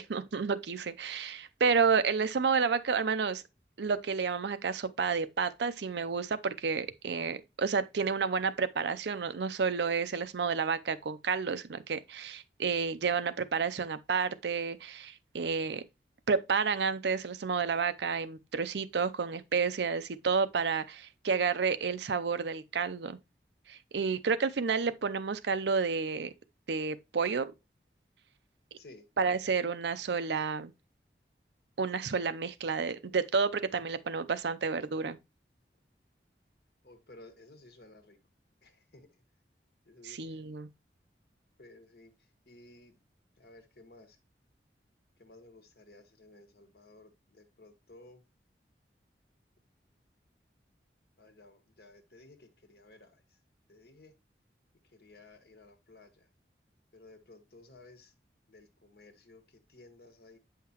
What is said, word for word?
no, no quise. Pero el estómago de la vaca, al menos lo que le llamamos acá sopa de pata, sí me gusta porque, eh, o sea, tiene una buena preparación. No, no solo es el estómago de la vaca con caldo, sino que eh, lleva una preparación aparte. eh, Preparan antes el estómago de la vaca en trocitos con especias y todo para que agarre el sabor del caldo. Y creo que al final le ponemos caldo de, de pollo Sí. para hacer una sola, una sola mezcla de, de todo, porque también le ponemos bastante verdura. Uy, pero eso sí suena rico. Eso sí, Sí. pero sí. Y a ver, ¿qué más? ¿Qué más me gustaría hacer en El Salvador? De pronto, ah, ya, ya te dije que quería ver aves. Te dije que quería ir a la playa. Pero de pronto, ¿sabes del comercio? ¿Qué tiendas hay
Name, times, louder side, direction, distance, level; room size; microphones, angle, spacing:
voice 1, 0.0-3.4 3.8-15.8 16.3-23.2 23.7-26.3 26.7-27.5 29.2-30.7 31.8-35.2 40.0-40.7, right 5 dB, 80° right, 0.5 m, -30 dB
voice 2, 36.8-38.2 38.6-39.1 39.9-40.4 41.6-42.1 42.5-43.0 43.4-44.2 45.2-48.2 51.2-53.2 53.7-54.1 54.9-56.3 56.9-58.1 58.5-60.4, left 2 dB, 65° left, 1.4 m, -56 dB
8.4 x 5.8 x 2.9 m
head